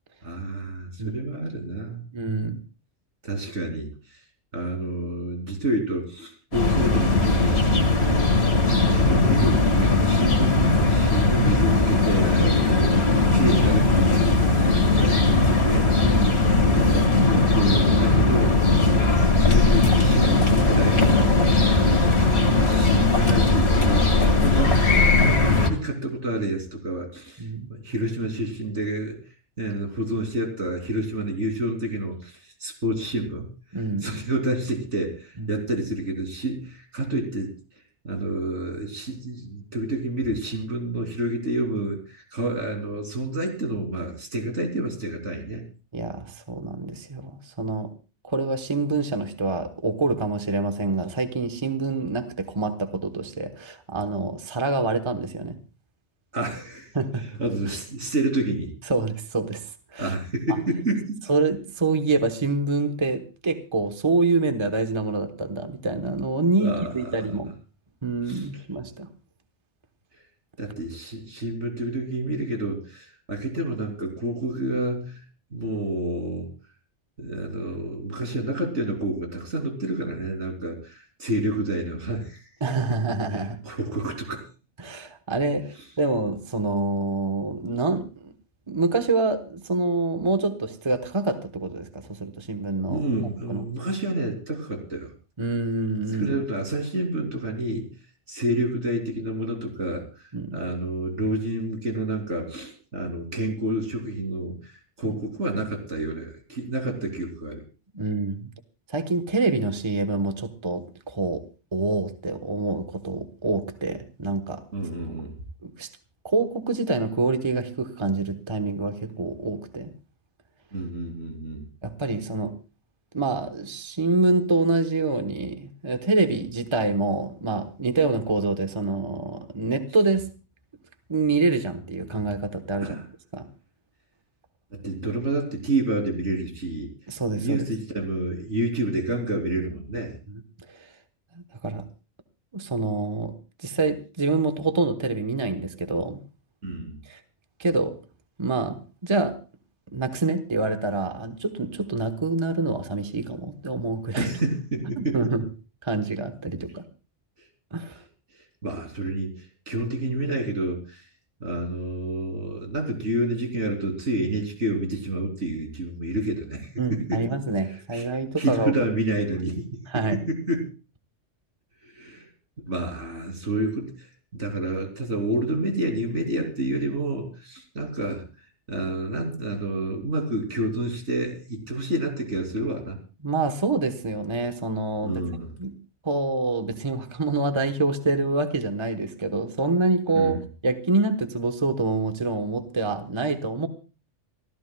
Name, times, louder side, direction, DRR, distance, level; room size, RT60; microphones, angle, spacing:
voice 1, 0.2-2.0 3.2-4.2 4.5-7.7 8.6-15.9 16.7-18.6 19.1-21.3 22.5-29.2 29.6-33.5 34.0-37.5 38.0-45.6 56.3-58.7 60.0-61.2 66.6-67.2 68.3-68.5 70.6-75.2 75.5-76.5 77.2-82.5 83.3-84.5 92.9-95.1 96.1-97.9 98.3-100.0 100.5-104.7 105.0-107.6 114.7-115.3 120.7-121.7 132.8-133.1 134.7-136.9 137.4-140.2 146.6-147.0 154.1-155.2 158.4-161.0 161.4-167.2 167.7-168.0 168.4-170.7 171.8-172.3 172.6-178.2 178.7-183.0 185.0-185.5 190.1-190.4, right 1 dB, 75° right, 3 dB, 3.2 m, -29 dB
voice 2, 2.1-2.6 8.0-8.2 16.0-16.4 21.5-21.7 27.4-27.7 33.7-34.2 35.4-35.5 45.9-47.9 48.3-55.6 56.9-57.2 58.9-59.6 59.9-60.1 61.3-67.5 68.0-69.1 82.6-83.6 84.8-85.7 86.0-88.3 88.7-93.0 93.5-93.6 95.4-96.4 100.3-100.6 105.0-105.1 107.9-108.5 108.9-111.4 111.7-114.6 115.6-115.9 116.2-119.9 121.8-122.5 123.1-130.3 131.1-133.0 133.3-133.4 137.1-137.7 140.7-140.9 141.3-141.8 142.5-143.3 143.6-146.2 147.1-147.2 147.6-147.9 148.4-149.4 149.9-154.3 155.0-155.4 155.8-156.8 157.7-158.0 166.8-168.7 169.9-170.2 183.2-185.1 185.6-185.7 186.0-190.4 190.6-193.7, right 3 dB, 25° right, 7 dB, 1.1 m, -26 dB
sound 1, 6.5-25.7, left 3 dB, 60° left, 2.1 m, -19 dB
27.5 x 14.5 x 2.3 m, 0.33 s
omnidirectional pair, 1.2 m